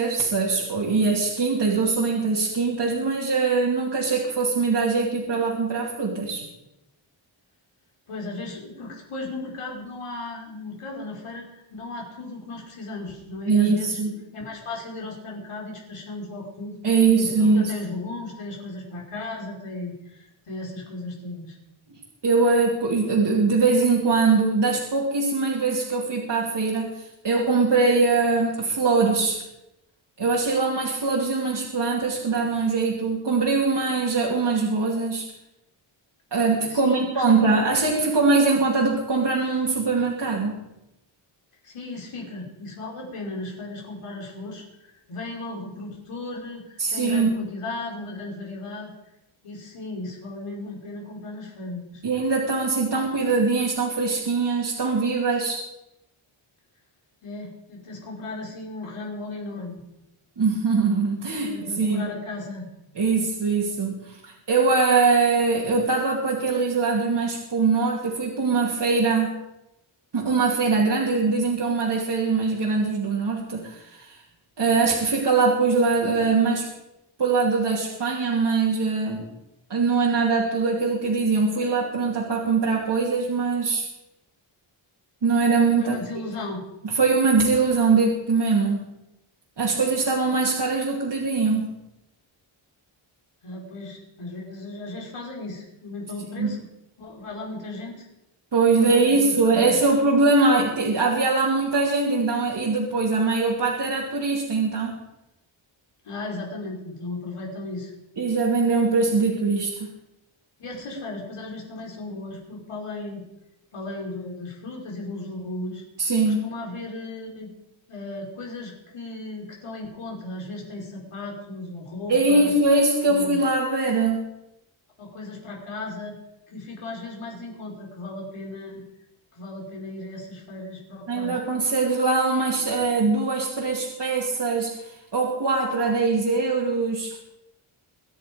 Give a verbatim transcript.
terças e as quintas, ou somente as quintas, mas uh, nunca achei que fosse uma idade aqui para lá comprar frutas. Pois, às vezes, porque depois no mercado não há, no mercado ou na feira, não há tudo o que nós precisamos, não é? E às vezes é mais fácil ir ao supermercado e despachamos logo tudo. É isso. Tu ainda tens legumes, tens coisas para casa, tens, tens essas coisas todas. Eu, de vez em quando, das pouquíssimas vezes que eu fui para a feira, eu comprei uh, flores. Eu achei lá umas flores e umas plantas que davam um jeito. Comprei umas, umas rosas. Uh, ficou em conta. Achei que ficou mais em conta do que comprar num supermercado. Sim, isso fica. Isso vale a pena nas feiras comprar as flores. Vem logo do produtor, tem grande quantidade, uma grande variedade. Isso sim, isso vale mesmo a pena comprar nas feiras. E ainda estão assim tão cuidadinhas, tão fresquinhas, tão vivas. É, até se comprar assim um ramo enorme. Sim. Decorar a casa. Isso, isso. Eu uh, estava para aqueles lados mais para o norte, eu fui para uma feira, uma feira grande, dizem que é uma das feiras mais grandes do norte. Uh, acho que fica lá para os lados, uh, mais para o lado da Espanha, mas uh, não é nada tudo aquilo que diziam. Fui lá pronta para comprar coisas, mas não era muita desilusão. Foi uma desilusão, digo mesmo. As coisas estavam mais caras do que deviam. Ah, pois, às vezes, às vezes fazem isso. Aumentam o preço, vai lá muita gente. Pois é isso, esse é o problema. Havia lá muita gente, então, e depois a maior parte era turista, então. Ah, exatamente, então aproveitam isso. E já vendem um preço de turista. E essas feiras, pois às vezes também são boas, porque para além, para além das frutas e dos legumes, sim, costuma haver uh, coisas que, que estão em conta, às vezes tem sapatos ou roupas. É isso, é isso que eu fui lá ver. Ou coisas para casa que ficam às vezes mais em conta, que vale a pena, que vale a pena ir a essas feiras para ainda consegues lá umas uh, duas, três peças ou quatro a dez euros.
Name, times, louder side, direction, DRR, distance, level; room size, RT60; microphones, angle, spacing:
voice 1, 0.0-6.5 13.5-14.1 16.8-17.8 22.2-29.4 30.2-35.3 36.3-40.6 46.8-47.5 52.0-55.6 60.4-62.1 63.0-69.3 70.1-74.2 74.6-76.7 77.2-79.3 79.7-83.8 85.2-85.9 86.8-88.9 89.6-91.8 96.4-96.5 98.5-105.0 108.2-109.9 116.0-116.4 122.1-124.2 131.1-137.2, right 4 dB, 55° right, -3 dB, 2.7 m, -22 dB
voice 2, 8.1-11.4 11.7-14.0 14.3-16.8 17.1-21.6 36.7-37.6 41.6-48.9 49.4-52.0 57.2-59.8 61.4-62.7 85.8-86.6 93.4-96.6 97.0-98.1 98.7-99.8 106.0-107.9 110.6-113.2 113.7-115.8 116.3-117.5 117.9-122.5 123.0-123.4 125.0-126.2 126.5-128.8 129.3-131.4, left 2 dB, 90° left, -1 dB, 5.2 m, -36 dB
23.0 x 10.0 x 5.2 m, 0.90 s
wide cardioid pair, 155°, 50 cm